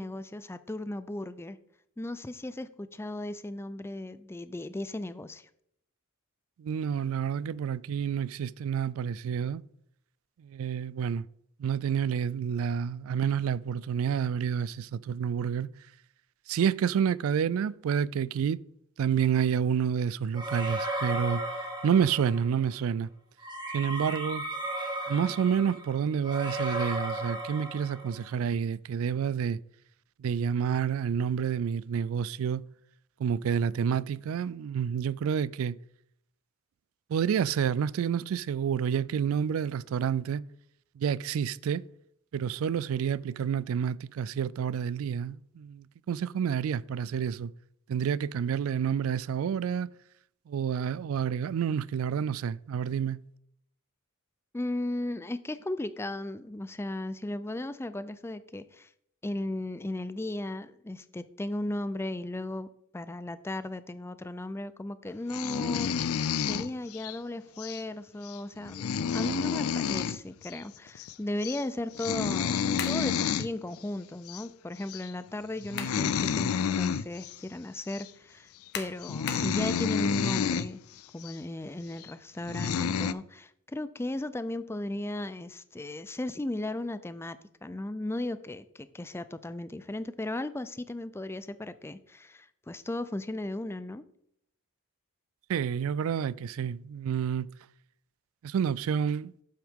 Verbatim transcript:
negocio Saturno Burger. No sé si has escuchado ese nombre de, de, de- de ese negocio. No, la verdad que por aquí no existe nada parecido. Eh, bueno, no he tenido la, la- al menos la oportunidad de haber ido a ese Saturno Burger. Si es que es una cadena, puede que aquí también haya uno de sus locales, pero no me suena, no me suena. Sin embargo, más o menos por dónde va esa idea, o sea, ¿qué me quieres aconsejar ahí? ¿De que deba de, de llamar al nombre de mi negocio como que de la temática? Mm, Yo creo de que podría ser, no estoy, no estoy seguro, ya que el nombre del restaurante ya existe, pero solo sería aplicar una temática a cierta hora del día. Mm, ¿Qué consejo me darías para hacer eso? ¿Tendría que cambiarle de nombre a esa hora o, a- o agregar? No, no, es que la verdad no sé. A ver, dime. Mm, es que es complicado, o sea, si lo ponemos en el contexto de que en, en el día este, tenga un nombre y luego para la tarde tenga otro nombre, como que no sería ya doble esfuerzo, o sea, a mí no me parece, creo. Debería de ser todo, todo de por sí en conjunto, ¿no? Por ejemplo, en la tarde yo no sé qué temática ustedes quieran hacer, pero si ya tienen un nombre, como en, eh, en el restaurante y todo, creo que eso también podría este, ser similar a una temática, ¿no? No digo que, que, que sea totalmente diferente, pero algo así también podría ser para que pues todo funcione de una, ¿no? Sí, yo creo de que sí. Mm, es una opción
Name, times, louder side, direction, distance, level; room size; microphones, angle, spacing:
voice 1, 0.0-1.6 2.0-5.5 54.5-58.9 59.2-80.8 81.1-94.1, left 1 dB, 10° left, 0.4 m, -36 dB
voice 2, 6.6-9.6 10.4-11.3 11.6-15.7 16.5-18.6 19.0-21.4 21.8-23.1 23.7-24.4 25.1-29.6 30.2-32.6 33.2-35.8 37.1-40.4 41.0-41.8 42.3-47.5 47.9-49.9 50.5-53.2 95.5-97.5 98.4-99.3, right 7 dB, 65° right, 0.3 m, -29 dB
sound 1, 20.3-22.6 23.4-28.3, right 1 dB, 20° right, 1.5 m, -35 dB
sound 2, 65.3-67.2 67.6-67.8 68.3-68.4 68.6-70.2 70.4-70.6 70.9-71.1 71.4-71.6 71.9-73.5 74.3-74.4 74.9-75.1 75.6-77.4 77.9-78.1 78.7-78.8 79.0-80.7 81.2-81.3 82.0-82.1 82.5-83.1, left 7 dB, 75° left, 0.4 m, -30 dB
sound 3, 72.7-73.1 75.4-76.0 76.5-76.6 78.7-79.5, left 6 dB, 55° left, 1.4 m, -37 dB
8.8 x 7.6 x 3.6 m
head